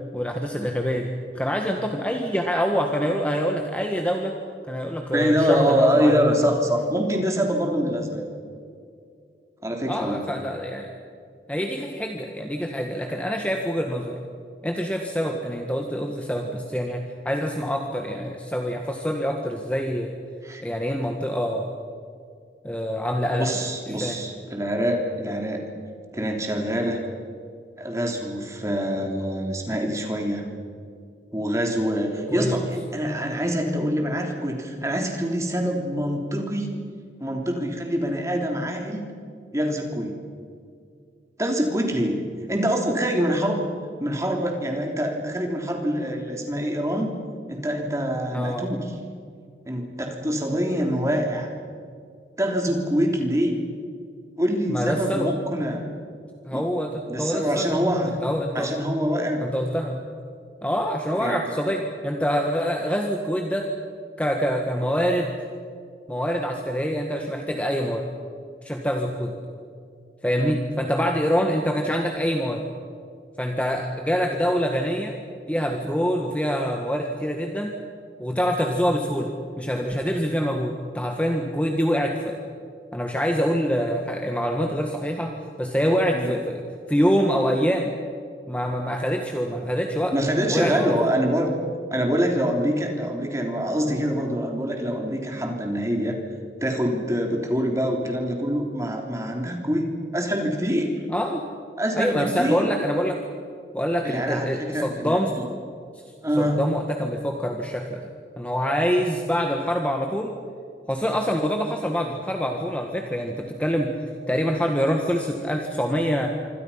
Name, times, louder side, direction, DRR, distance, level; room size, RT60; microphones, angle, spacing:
voice 1, 0.1-4.4 4.7-6.3 9.9-10.9 11.5-14.2 14.6-20.1 20.6-21.7 22.6-24.2 32.3-32.6 48.3-48.6 54.7-55.3 56.4-57.8 58.0-58.7 59.4-60.0 60.6-63.7 64.2-65.3 66.1-68.1 68.6-69.3 70.2-72.6 73.4-75.1 75.5-77.8 78.2-82.4 82.9-87.9 88.5-90.1 90.5-91.1 101.1-101.4 101.9-103.2 103.7-105.3 106.4-108.0 108.4-110.3 110.9-114.0 114.3-116.3, equal, 10° left, 2 dB, 1.5 m, -25 dB
voice 2, 5.1-8.2 9.6-10.2 20.4-20.6 23.4-25.6 26.1-27.0 27.8-30.4 31.3-36.7 37.2-39.1 39.5-40.2 41.4-42.2 42.5-43.6 44.0-47.1 47.5-48.8 49.7-51.5 52.4-53.6 54.4-55.8 56.5-56.6 57.1-58.1 58.5-59.4 61.2-61.4 70.4-70.5 86.1-86.3 90.1-91.5 91.9-96.2 96.6-100.9 101.8-102.7 104.0-105.4 106.2-106.6, equal, 15° right, 2 dB, 3.3 m, -25 dB
26.5 x 25.5 x 5.7 m, 2.3 s
head